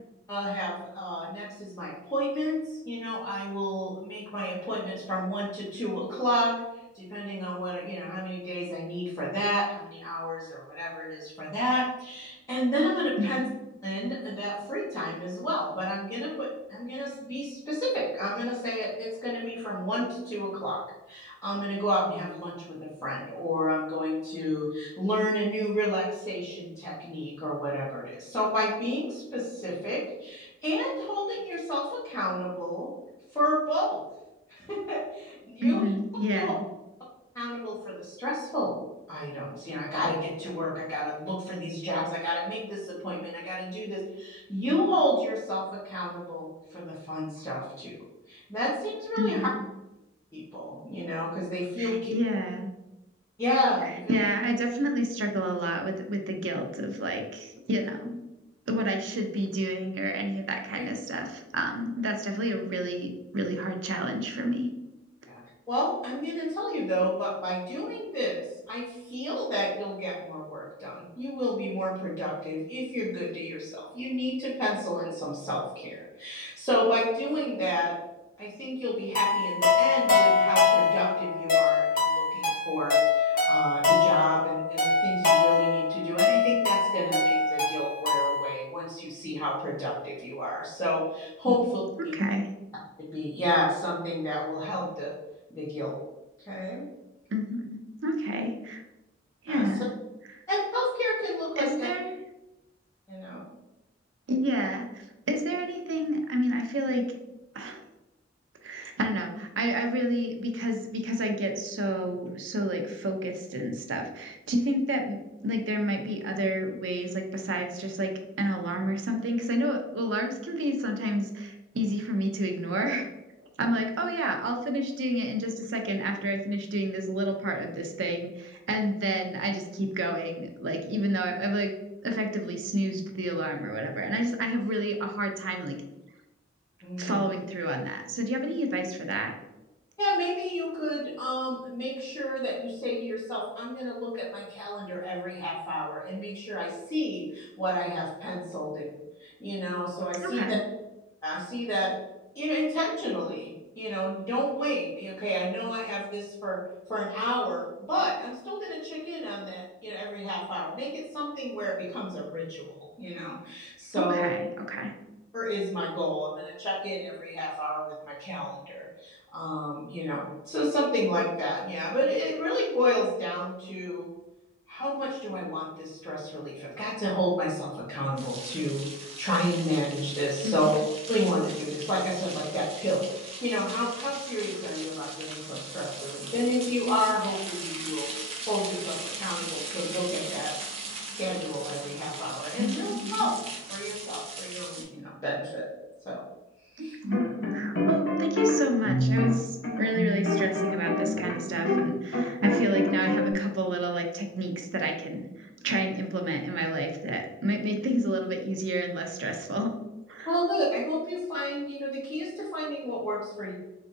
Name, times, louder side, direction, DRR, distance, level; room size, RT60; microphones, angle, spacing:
voice 1, 0.3-6.5 6.9-13.4 13.8-20.8 21.1-32.9 33.3-34.0 34.5-35.8 36.3-36.5 37.3-38.7 39.1-48.0 48.3-49.5 50.3-52.1 53.4-54.1 65.3-65.4 65.7-68.4 68.7-77.9 78.4-92.1 93.1-95.1 95.5-96.0 96.4-96.8 98.4-98.5 99.5-99.7 100.5-101.9 103.1-103.4 136.8-137.2 140.0-148.8 149.2-150.4 151.2-151.9 152.3-156.6 156.9-162.7 163.0-164.3 165.3-174.1 174.7-178.8 179.2-180.7 181.1-188.1 188.5-190.5 190.9-193.4 193.7-195.6 196.0-196.2 196.7-197.0 210.2-213.5, equal, 15° left, -10 dB, 1.1 m, -31 dB
voice 2, 35.6-36.6 49.2-49.6 51.8-52.7 53.8-58.2 58.7-64.7 91.5-91.6 92.1-92.5 97.3-98.8 99.4-99.9 100.3-100.4 101.6-102.2 104.3-107.0 107.5-107.8 108.6-123.1 123.4-131.7 132.0-135.8 137.0-139.3 150.2-150.6 163.9-164.9 180.4-180.5 192.6-193.1 196.8-209.7 210.1-210.3, right 1 dB, 80° right, 5 dB, 0.6 m, -30 dB
sound 1, 79.1-88.5, left 5 dB, 45° left, 1.4 m, -23 dB
sound 2, 178.2-194.8, right 3 dB, 35° right, 0.7 m, -39 dB
sound 3, 197.1-201.9 202.1-203.3, left 1 dB, 85° left, 1.0 m, -27 dB
3.9 x 3.5 x 2.6 m, 0.94 s
head